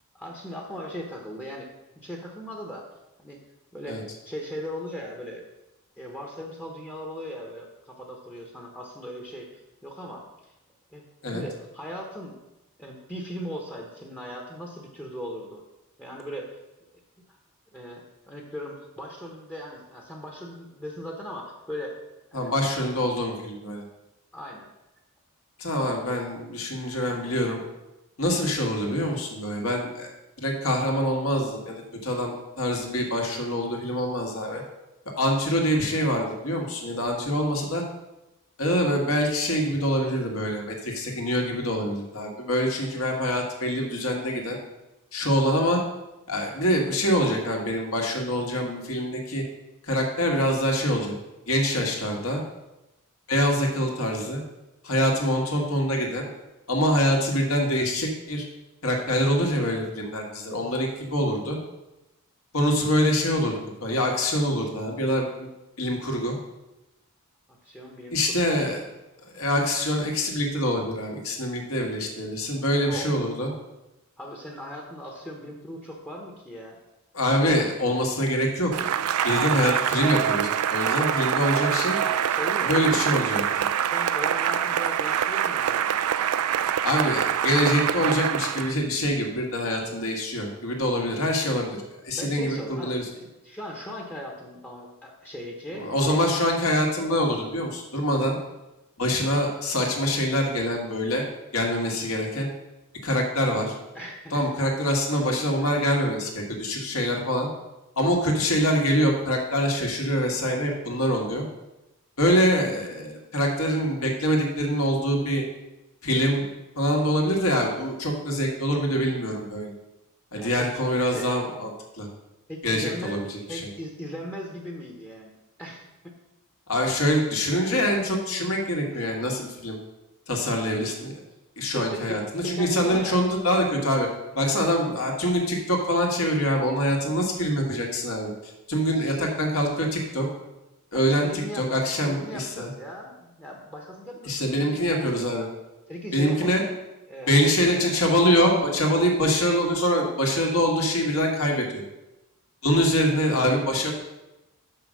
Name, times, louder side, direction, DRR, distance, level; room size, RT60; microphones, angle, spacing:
voice 1, 0.1-1.7 2.0-2.9 3.2-3.4 3.7-4.0 4.2-5.4 6.0-10.5 10.9-12.4 12.8-15.6 16.0-16.5 17.7-21.9 22.3-22.5 24.3-24.7 67.5-68.6 72.9-73.1 74.2-76.8 77.6-77.7 81.9-83.2 83.8-86.0 87.2-87.4 92.2-96.4 103.9-104.7 105.6-105.8 120.4-121.3 122.5-123.2 123.5-125.3 125.6-125.9 128.9-129.1 131.7-133.2 139.0-139.2 140.9-144.8 145.9-146.6 147.1-147.9, equal, 10° left, -1 dB, 0.9 m, -38 dB
voice 2, 22.3-23.8 25.6-27.6 28.2-30.1 30.4-34.6 35.2-37.8 38.6-44.6 45.1-45.8 46.3-49.4 49.9-51.1 51.5-52.4 53.3-54.4 54.8-56.3 56.7-58.4 58.8-61.6 62.5-65.5 65.8-66.3 68.1-68.8 69.3-73.5 77.1-78.7 79.2-82.0 82.6-83.7 86.8-91.8 92.0-93.1 95.8-98.4 99.0-101.2 101.5-102.5 103.0-103.7 104.3-107.5 108.0-111.4 112.2-115.4 116.0-116.5 116.8-119.7 120.3-121.7 122.0-122.1 122.6-123.6 126.7-129.8 130.3-131.2 131.6-134.1 134.3-140.3 140.9-141.3 141.5-142.7 144.3-145.5 146.1-146.6 147.3-151.8 152.6-153.9, equal, 70° left, 0 dB, 1.7 m, -25 dB
Cheering / Applause, 78.7-88.8, right 9 dB, 80° right, 0.4 m, -25 dB
6.5 x 5.5 x 6.2 m, 0.98 s
head